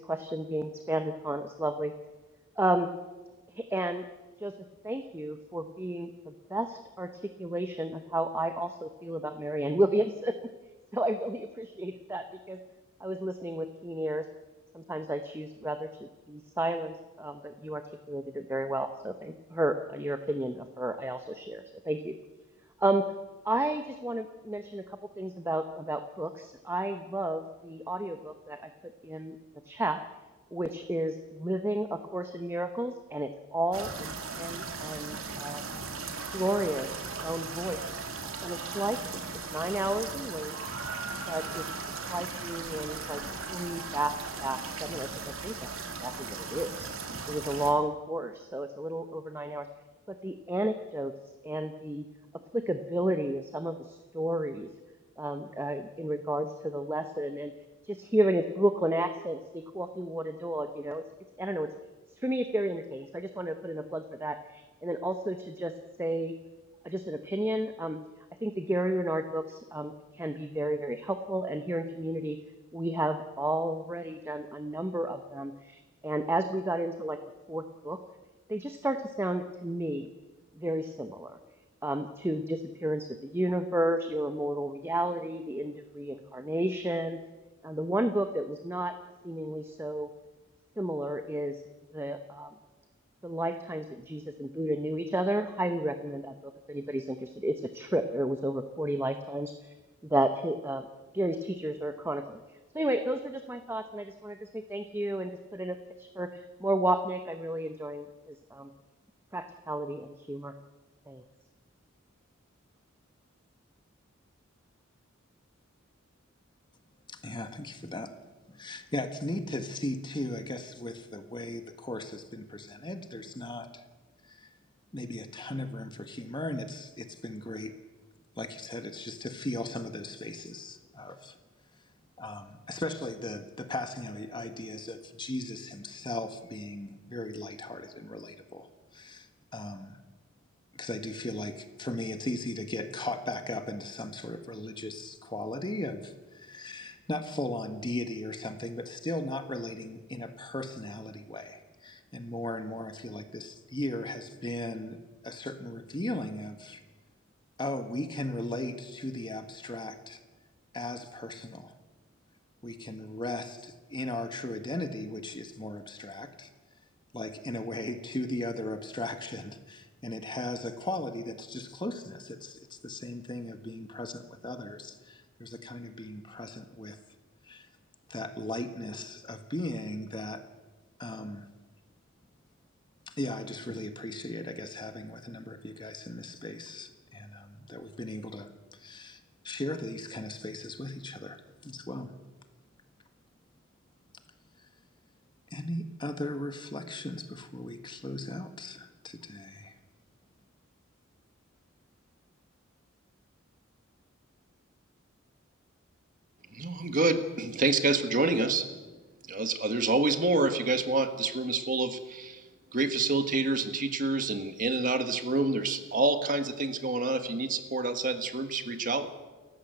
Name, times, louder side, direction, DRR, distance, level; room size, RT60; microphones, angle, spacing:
voice 1, 0.0-1.9 2.6-2.9 3.5-4.0 4.4-4.5 4.8-10.3 10.9-12.6 13.0-14.3 14.7-17.8 18.1-22.1 22.8-23.0 23.4-28.7 29.0-29.4 29.6-30.0 30.5-35.6 36.3-38.0 38.4-39.0 39.5-40.6 41.3-41.6 42.1-43.2 43.5-44.1 44.4-45.7 46.0-46.9 47.3-49.7 50.1-51.1 51.4-52.0 52.5-54.7 55.2-57.5 57.8-61.0 61.4-61.7 62.2-65.7 66.0-66.3 66.8-68.0 68.4-72.4 72.7-77.2 77.5-78.0 78.5-80.1 80.6-81.4 81.8-87.2 87.6-88.9 89.2-90.1 90.8-91.6 91.9-92.5 93.2-99.7 100.0-100.9 101.1-102.4 102.7-108.7 109.3-110.5 111.1-111.2, right 1 dB, 10° right, 8 dB, 0.9 m, -32 dB
sound 1, 33.7-47.7, right 4 dB, 90° right, 2.9 m, -38 dB
voice 2, 117.1-118.1 118.5-123.8 124.2-124.5 124.9-127.7 128.4-131.4 132.2-140.0 140.7-155.0 155.2-156.8 157.6-160.2 160.7-161.7 162.6-166.5 167.1-177.0 177.4-177.7 178.1-180.4 181.0-181.5 183.1-192.1 194.6-194.7 195.5-199.7, left 1 dB, 20° left, 8 dB, 1.5 m, -37 dB
voice 3, 206.5-208.7 209.3-212.4 212.7-219.1, right 3 dB, 40° right, 9 dB, 1.6 m, -27 dB
29.0 x 14.5 x 8.0 m, 1.2 s
head